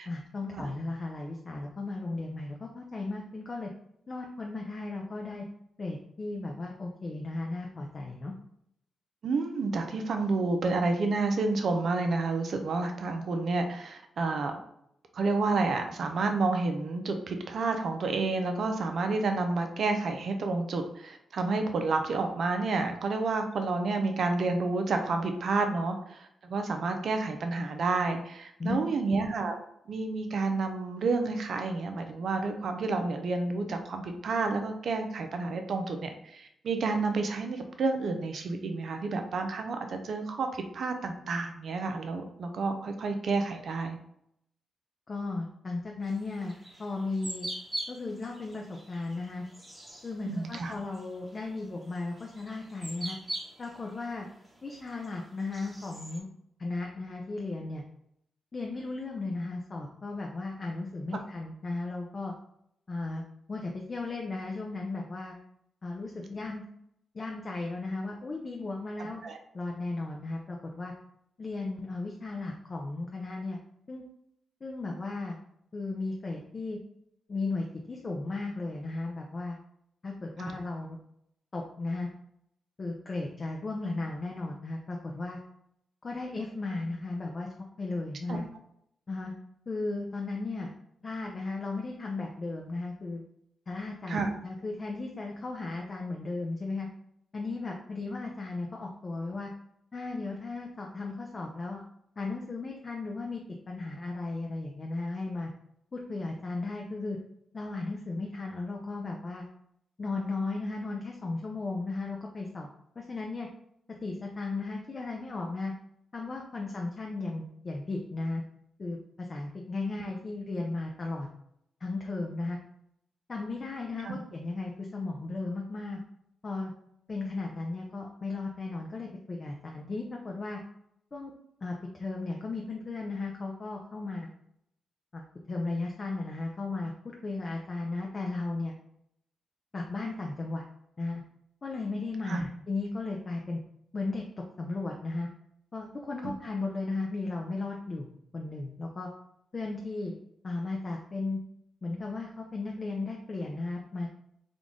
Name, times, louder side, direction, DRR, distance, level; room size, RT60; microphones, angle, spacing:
voice 1, 0.1-3.7 4.1-5.5 5.8-8.3 28.6-28.8 45.1-47.5 47.9-49.4 50.0-53.2 53.6-54.3 54.6-56.3 56.6-57.8 58.5-62.3 62.9-65.4 65.8-66.6 67.1-69.2 69.5-70.9 71.4-74.0 74.6-75.4 75.7-76.8 77.3-79.6 80.0-81.0 81.5-82.1 82.8-85.4 86.0-87.5 87.8-88.4 89.1-89.3 89.7-90.7 91.0-93.2 93.7-96.9 97.3-99.5 99.9-101.8 102.2-103.4 103.7-105.5 105.9-107.2 107.5-109.5 110.0-112.7 113.0-113.5 114.0-115.7 116.1-118.4 118.8-121.3 121.8-122.6 123.3-126.0 126.4-126.7 127.1-130.6 131.1-131.3 131.6-134.3 135.1-138.8 139.7-140.6 141.0-141.2 141.6-143.6 143.9-144.2 144.6-145.3 145.7-148.1 148.3-149.1 149.5-150.1 150.4-151.4 151.8-154.1, left 3 dB, 45° left, 0 dB, 0.6 m, -35 dB
voice 2, 9.2-14.5 15.1-29.6 29.9-40.5 40.7-44.0 50.3-50.7 69.0-69.4 80.4-80.5 88.3-88.4 94.1-94.4 124.0-124.2 142.3-142.4 146.2-146.3, right 3 dB, 65° right, 6 dB, 0.6 m, -30 dB
sound 1, 46.1-56.2, right 1 dB, 15° right, 1.1 m, -43 dB
3.7 x 2.4 x 3.7 m, 0.75 s
supercardioid pair, 50°, 0 cm